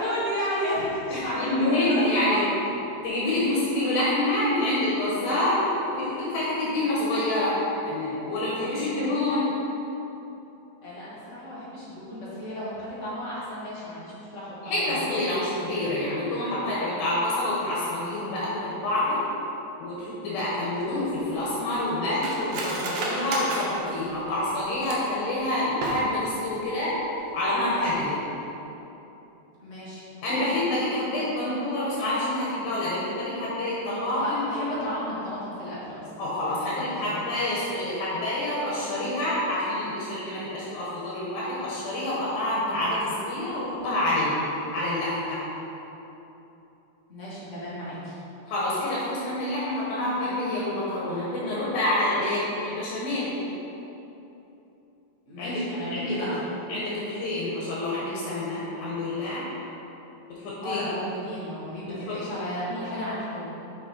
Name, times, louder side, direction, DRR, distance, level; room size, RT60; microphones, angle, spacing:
voice 1, 0.0-2.5 10.8-14.9 29.6-30.0 34.2-37.0 37.3-37.4 47.1-48.1 55.3-56.4 60.6-63.5, equal, 50° left, -9 dB, 0.8 m, -33 dB
voice 2, 1.1-2.4 3.0-7.6 7.8-9.6 14.6-19.2 19.8-27.0 27.3-28.2 30.2-34.6 36.2-44.4 44.7-45.4 48.5-53.4 55.4-55.6 55.9-56.3 56.7-59.5 60.3-60.8 61.9-62.2, left 1 dB, 85° left, -7 dB, 2.8 m, -27 dB
Cutlery silverware, 20.8-25.2 25.7-26.4 26.7-26.8 27.1-27.5 27.8-28.0, right 2 dB, 70° right, 2.1 m, -33 dB
6.0 x 5.2 x 4.2 m, 3.0 s
omnidirectional pair, 4.1 m